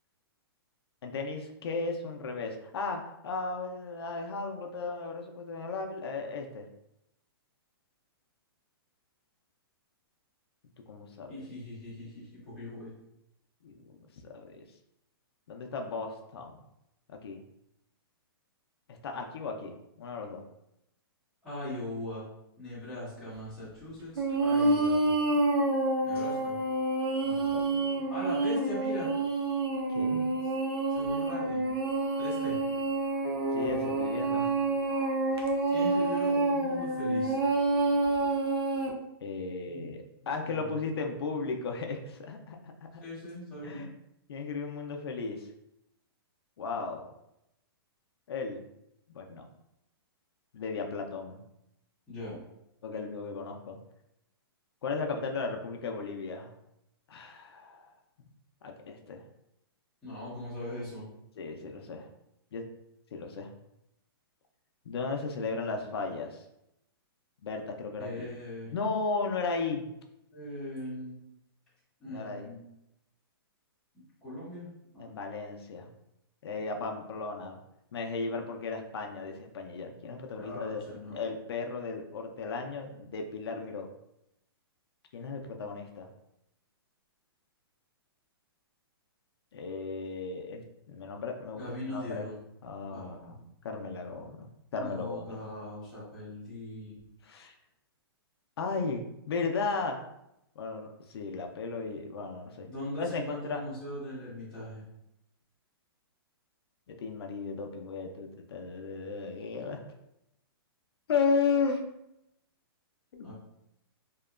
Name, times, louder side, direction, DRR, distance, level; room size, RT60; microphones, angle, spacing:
voice 1, 1.0-6.7 10.9-11.4 13.6-13.8 14.1-14.6 15.5-16.6 17.1-17.4 18.9-20.4 27.3-27.9 29.9-30.3 33.5-34.5 39.2-42.7 43.6-43.9 44.3-45.5 46.6-47.1 48.3-48.6 49.1-49.5 50.5-51.4 52.8-53.8 54.8-56.5 57.1-57.9 58.6-59.2 61.4-62.1 62.5-62.6 63.1-63.5 64.9-66.4 67.4-68.3 68.7-69.9 72.0-72.5 75.0-75.9 76.4-77.6 77.9-80.8 81.1-83.9 85.1-86.1 89.5-92.3 92.6-93.4 93.6-94.5 94.7-95.4 97.2-97.5 98.6-100.0 100.6-102.7 103.0-103.6 106.9-109.8 111.1-111.8 113.1-113.3, left 4 dB, 80° left, 3 dB, 0.4 m, -35 dB
voice 2, 11.3-12.9 21.4-22.2 22.6-25.2 26.0-26.6 27.2-27.4 28.1-29.1 30.9-31.7 32.2-32.5 35.7-37.4 39.7-39.9 40.4-40.7 43.0-43.9 52.1-52.4 60.0-61.1 68.0-68.7 70.3-71.2 72.0-72.6 73.9-74.7 74.9-75.0 80.4-81.2 91.5-92.4 92.9-93.4 94.7-97.0 102.6-104.8 113.2-113.3, left 1 dB, 5° left, -13 dB, 0.9 m, -40 dB
sound 1, 24.2-38.9, right 2 dB, 75° right, 0.6 m, -28 dB
2.8 x 2.1 x 2.3 m, 0.84 s
hypercardioid pair, 180°, 13 cm